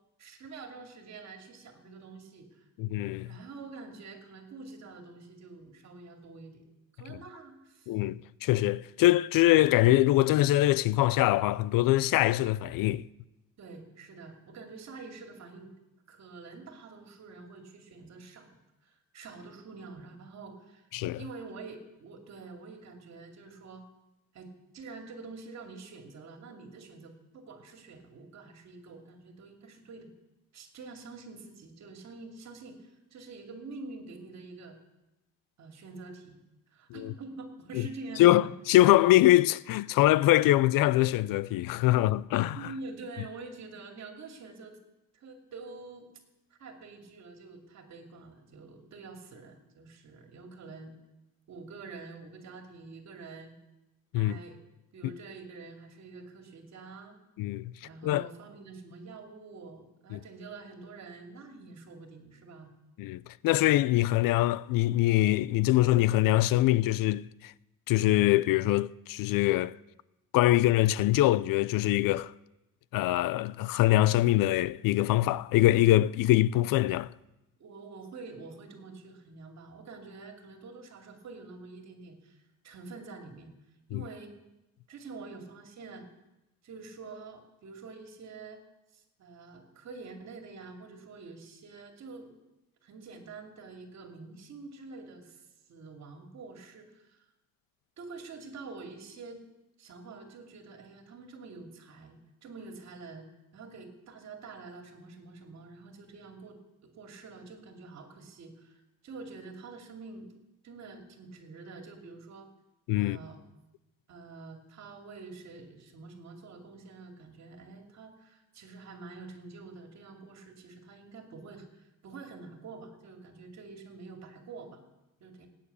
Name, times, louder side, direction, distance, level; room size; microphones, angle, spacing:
voice 1, 0.2-2.7 3.2-6.6 6.9-7.9 13.6-15.7 16.1-18.5 18.8-20.9 21.2-23.9 24.3-30.1 30.5-34.8 35.6-36.4 36.7-38.5 42.5-44.8 45.1-46.1 46.6-51.0 51.5-53.5 54.1-54.6 54.9-57.2 57.8-62.7 77.6-82.4 82.6-83.5 83.9-84.3 84.9-86.1 86.6-88.6 88.9-92.3 92.8-95.4 95.7-97.2 98.0-99.4 99.8-110.3 110.6-112.5 113.0-113.4 114.1-124.8 125.2-125.5, right 3 dB, 50° right, 2.6 m, -47 dB
voice 2, 2.8-3.3 7.9-13.0 20.9-21.2 36.9-37.1 37.7-37.9 38.2-42.6 54.1-54.4 57.4-57.7 58.0-58.3 60.1-60.2 63.0-67.5 67.9-69.8 70.3-72.3 72.9-77.1 83.9-84.0 112.9-113.2, left 16 dB, 75° left, 0.5 m, -23 dB
17.5 x 9.2 x 8.4 m
cardioid pair, 160°, 34 cm